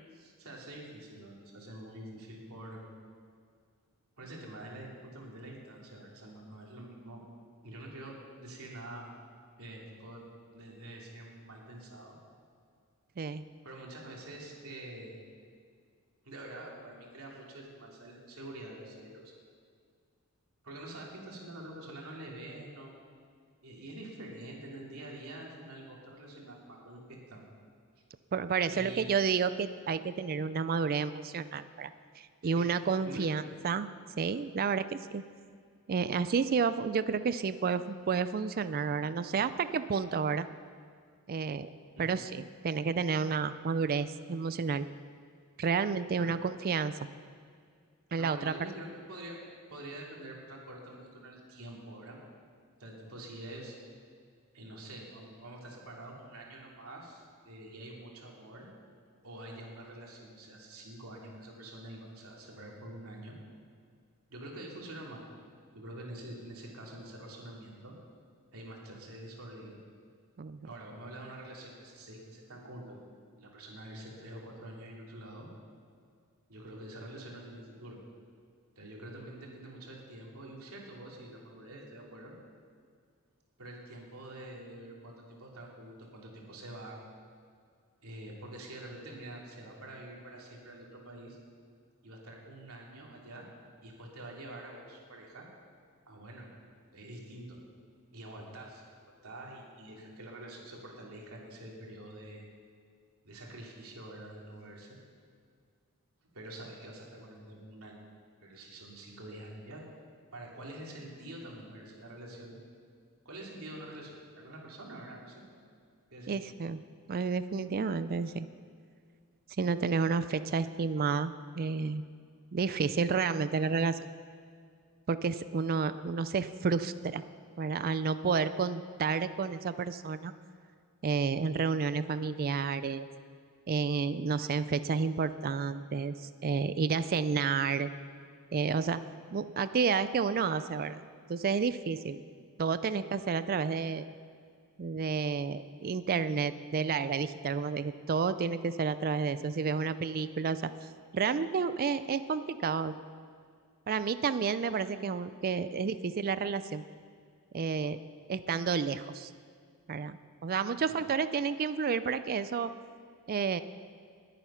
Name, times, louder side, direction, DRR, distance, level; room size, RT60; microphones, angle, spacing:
voice 1, 0.1-2.8 4.2-7.2 7.6-9.1 9.6-10.2 10.5-12.2 13.6-15.1 16.2-19.3 20.6-23.0 23.6-27.4 28.7-29.1 32.4-32.7 33.0-33.5 41.9-42.1 46.2-46.4 48.2-49.4 49.7-52.2 52.8-53.8 54.5-58.6 59.2-63.3 64.3-65.3 65.7-67.9 68.5-69.8 70.6-73.1 73.3-75.5 76.5-78.0 78.7-82.3 83.6-87.0 88.0-91.4 92.0-93.5 93.8-95.5 96.1-96.6 96.9-97.6 98.1-98.8 99.2-102.4 103.2-105.0 106.3-108.0 108.4-109.8 110.3-112.6 113.2-115.4 116.1-116.3 160.9-161.0, right 1 dB, 70° right, -2 dB, 3.2 m, -46 dB
voice 2, 28.3-31.9 32.2-33.9 34.2-35.2 35.9-40.5 41.3-41.7 42.0-44.9 45.6-46.9 48.1-48.5 70.4-70.7 116.3-116.8 117.1-118.5 119.6-122.1 122.5-124.1 125.1-127.2 127.6-130.3 131.0-133.1 133.7-137.9 138.5-139.0 139.3-141.0 141.3-142.2 142.6-144.1 144.8-150.6 151.1-153.0 153.9-156.8 157.5-158.0 158.3-159.3 159.9-162.7 163.3-163.6, right 5 dB, 40° right, 13 dB, 0.4 m, -30 dB
20.5 x 9.2 x 5.7 m, 2.1 s
head